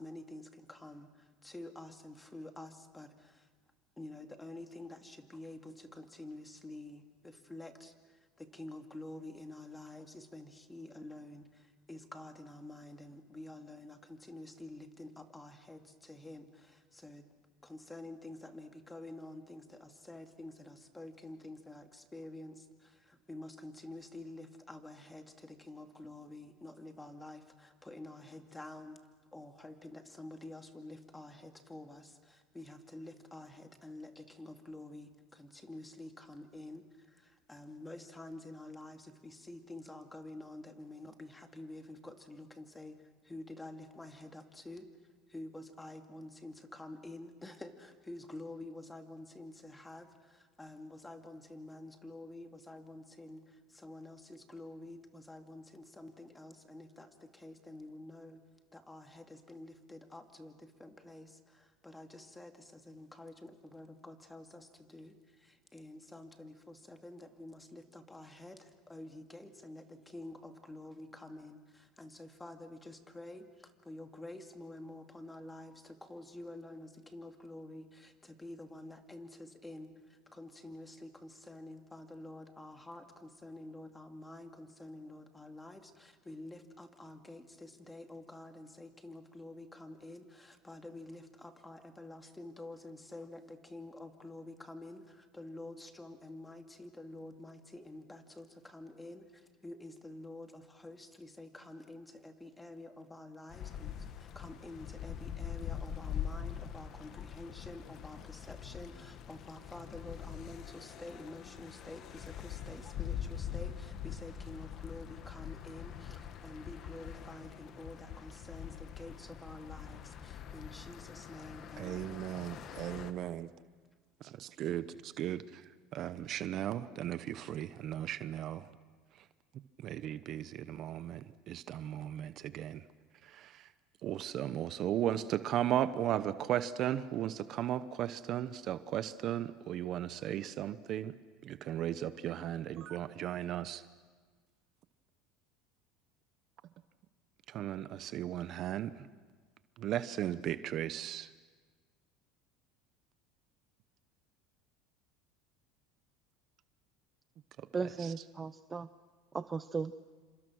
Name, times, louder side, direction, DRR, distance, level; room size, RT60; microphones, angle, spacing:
voice 1, 0.0-3.5 4.0-17.3 17.6-29.0 29.3-44.9 45.3-58.4 58.7-122.8, left 2 dB, 10° left, 6 dB, 2.4 m, -49 dB
sound 1, 103.5-123.1, left 9 dB, 50° left, 1.6 m, -43 dB
voice 2, 121.8-123.5 124.2-128.7 129.1-129.3 129.8-132.9 133.2-133.7 134.0-141.1 141.4-143.8 147.5-149.1 149.8-151.3 157.6-158.2, right 11 dB, 50° right, 13 dB, 0.9 m, -36 dB
voice 3, 157.7-158.9 159.3-160.0, right 5 dB, 20° right, 12 dB, 0.7 m, -36 dB
29.0 x 26.5 x 6.4 m, 1.5 s
supercardioid pair, 110°, 0 cm